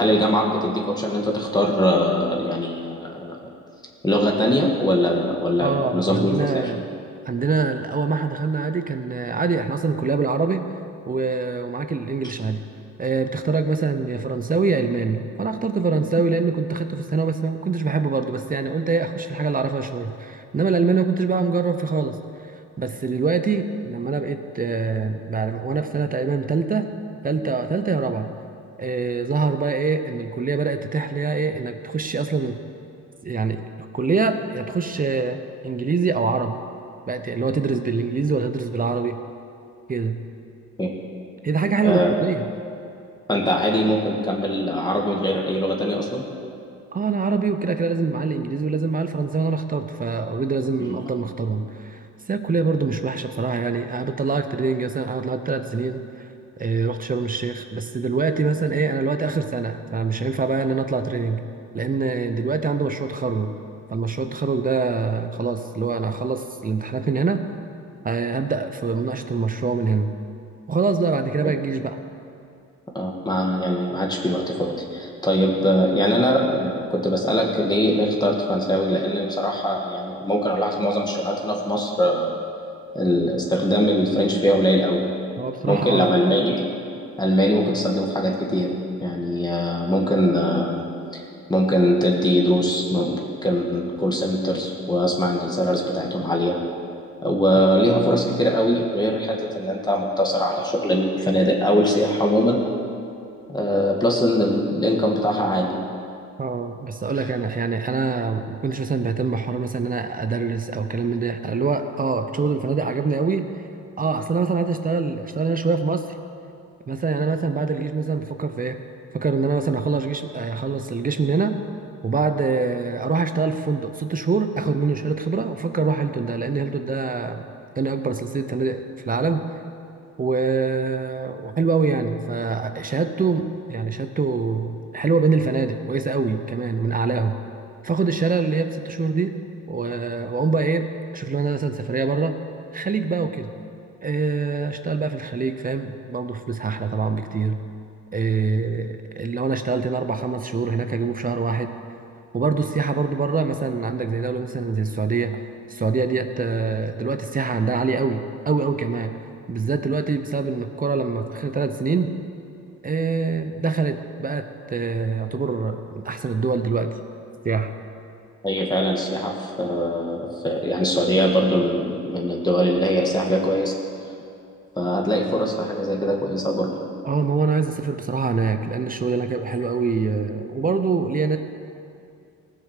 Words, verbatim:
هل الجامعة بتديك اوبشن ان انت تختار آه، يعني لغة تانية ولا ولا اه نظام عندنا انجلش؟ عندنا اول ما احنا دخلنا عادي كان عادي، احنا اصلا الكليه بالعربي و- ومعاك الانجليش عادي. آه، بتختارك مثلا يا فرنساوي يا الماني، فانا اخترت فرنساوي لان كنت اخدته في الثانوي بس ما كنتش بحبه برضه، بس يعني قلت ايه اخش في الحاجه اللي اعرفها شويه. انما الالماني ما كنتش بقى مجرب فيه خالص. بس دلوقتي لما انا بقيت آه، بعد وانا في سنه تقريبا ثالثه ثالثه ثالثه يا رابعه، آه، ظهر بقى ايه ان الكليه بدات تتيح ليها ايه انك تخش اصلا، يعني الكليه يا تخش آه، انجليزي او عربي، بقت اللي هو تدرس بالانجليزي ولا تدرس بالعربي كده. اوكي. هي دي حاجه حلوه للكليه. آه، فانت عادي ممكن تكمل عربي من غير اي لغة تانية اصلا؟ اه انا عربي وكده كده لازم معاه الانجليزي ولازم معاه الفرنساوي، وانا اخترت فاوريدي لازم افضل مختارهم. بس هي الكليه برضو مش وحشه بصراحه، يعني انا بتطلعك تريننج مثلا، انا طلعت ثلاث سنين. آه رحت شرم الشيخ، بس دلوقتي مثلا ايه انا دلوقتي اخر سنه، فمش هينفع بقى ان انا اطلع تريننج، لان دلوقتي عنده مشروع تخرج. فالمشروع التخرج ده خلاص اللي هو انا هخلص الامتحانات من هنا، آه هبدا في مناقشه المشروع من هنا، وخلاص بقى بعد كده بقى الجيش بقى. اه مع يعني ما عادش في وقت فاضي. طيب آه، يعني انا كنت بسألك ليه ليه اخترت فرنساوي، لان بصراحة يعني ممكن الاحظ معظم الشغلات هنا في مصر آه، الاستخدام الفرنش فيها قليل قوي. هو بصراحه ممكن لو اه الماني الماني ممكن تستخدمه في حاجات كتير، يعني آه، ممكن آه، ممكن تدي دروس، ممكن كول سنترز، واسمع ان السالاريز بتاعتهم عالية، وليها فرص كتير قوي غير حتة ان انت مقتصر على شغل الفنادق او السياحة عموما. آه، بلس ان الانكم بتاعها عالي. اه بس اقول لك انا يعني انا ما كنتش مثلا بهتم بحوار مثلا ان انا ادرس او كلام من ده، اللي هو اه شغل الفنادق عجبني قوي. اه اصل انا مثلا عايز اشتغل اشتغل انا شويه في مصر مثلا، يعني انا مثلا بعد الجيش مثلا بفكر في ايه، بفكر ان انا مثلا اخلص جيش آه، اخلص الجيش من هنا، وبعد آه، اروح اشتغل في فندق ست شهور اخد منه شهاده خبره، وافكر اروح هيلتون ده، لان هيلتون ده تاني اكبر سلسله فنادق في العالم و... وحلو قوي يعني. فشهادته يعني شهادته حلوه بين الفنادق، كويسه قوي كمان من اعلاهم. فاخد الشهاده اللي هي بست شهور دي و- واقوم بقى ايه اشوف لي انا مثلا سفريه بره الخليج بقى وكده. إيه، اشتغل بقى في الخليج فاهم، برضه فلوسها احلى طبعا بكتير. إيه، لو انا اشتغلت هنا اربع خمس شهور هناك هجيبه في شهر واحد. وبرضه السياحه برضه بره، مثلا عندك زي دوله مثلا زي السعوديه. السعوديه ديت آه، دلوقتي السياحه عندها عاليه قوي قوي قوي كمان، بالذات دلوقتي بسبب ان الكوره لما في اخر ثلاث سنين آه، دخلت بقت آه، يعتبر من احسن الدول دلوقتي في السياحه. هي فعلا السياحة في, في يعني السعودية برضو من الدول اللي هي السياحة فيها كويسة، فهتلاقي فرص في حاجة زي كده كويسة برضو. اه ما هو انا عايز اسافر بصراحه هناك، لان الشغل هناك هيبقى حلو قوي، آه، وبرضه ليا ناس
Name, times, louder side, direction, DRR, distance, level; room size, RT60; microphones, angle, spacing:
voice 1, 0.0-3.4 4.0-6.7 40.8-40.9 41.8-42.1 43.3-46.2 50.8-51.0 72.9-82.4 82.9-85.3 85.7-86.6 87.2-88.7 89.0-90.8 91.1-91.2 91.5-96.6 97.2-102.7 103.5-105.8 107.2-107.3 168.4-173.7 174.8-176.7, equal, 15° left, 0 dB, 1.6 m, -22 dB
voice 2, 5.6-6.8 7.3-10.8 11.1-12.7 13.0-22.2 22.4-22.5 22.8-26.9 27.2-28.3 28.8-32.6 33.2-33.6 33.9-36.6 37.1-39.2 39.9-40.2 41.4-42.5 46.9-56.3 56.6-61.4 61.7-63.6 63.9-67.4 68.0-70.1 70.7-72.0 85.4-86.2 106.4-113.6 114.0-116.1 116.9-118.8 119.1-121.6 122.0-127.4 127.8-129.5 130.2-137.4 137.8-139.3 139.7-142.4 142.7-143.5 144.0-147.6 148.1-151.7 152.3-155.4 155.7-159.2 159.5-162.1 162.8-167.0 167.4-167.7 177.0-181.4, right 4 dB, 30° right, 9 dB, 0.7 m, -24 dB
16.5 x 7.2 x 6.5 m, 2.5 s
cardioid pair, 90°, 30 cm